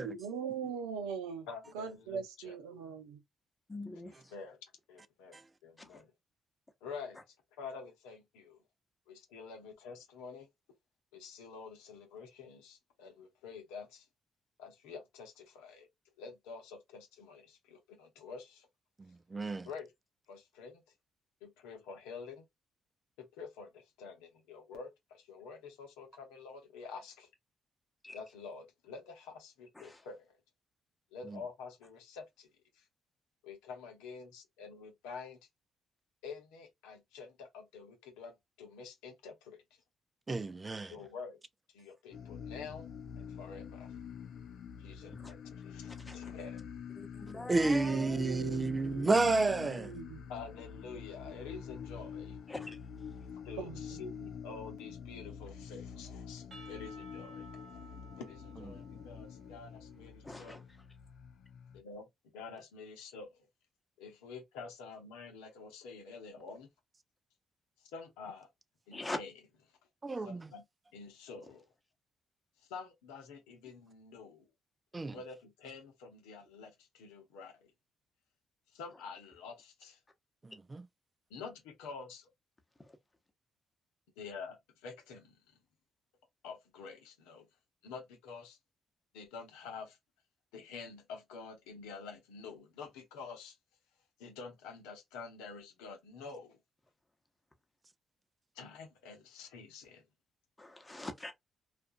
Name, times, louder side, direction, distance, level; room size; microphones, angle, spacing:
voice 1, 0.0-1.5 1.7-3.2 47.8-50.3 53.6-54.1, right 6 dB, 90° right, 0.5 m, -41 dB
voice 2, 1.5-2.6 3.9-4.6 4.9-5.4 5.6-6.1 6.8-8.6 9.1-10.5 11.1-14.1 14.6-15.9 16.2-18.7 19.5-19.9 20.3-20.8 21.4-22.5 23.2-27.3 28.1-30.4 31.1-32.9 33.4-35.4 36.2-39.6 40.9-41.4 41.7-42.9 43.2-43.9 44.8-46.6 50.3-52.4 53.4-57.5 58.2-60.6 61.7-62.0 62.3-63.4 64.0-66.7 67.8-68.5 68.9-69.3 70.2-70.6 70.9-71.7 72.6-74.5 75.1-77.7 78.7-80.0 81.3-82.3 84.2-85.4 86.4-87.5 87.8-88.6 89.1-90.0 90.5-93.6 94.2-96.6 98.5-100.0, left 5 dB, 85° left, 0.7 m, -48 dB
voice 3, 3.7-4.2 5.8-6.0 28.0-28.2 29.8-30.0 45.2-45.3 46.1-46.2 47.0-48.2 52.5-52.8 60.2-60.6 68.9-69.2 100.6-101.3, left 1 dB, 20° left, 0.9 m, -42 dB
voice 4, 19.0-19.7 31.3-31.4 40.3-40.9 47.5-50.0 70.0-70.5 74.9-75.2 80.4-80.9, right 3 dB, 30° right, 0.4 m, -31 dB
sound 1, 42.1-61.8, left 7 dB, 70° left, 0.4 m, -47 dB
Percussion / Church bell, 56.5-60.5, right 4 dB, 50° right, 1.0 m, -57 dB
2.4 x 2.4 x 2.5 m
hypercardioid pair, 50°, 0 cm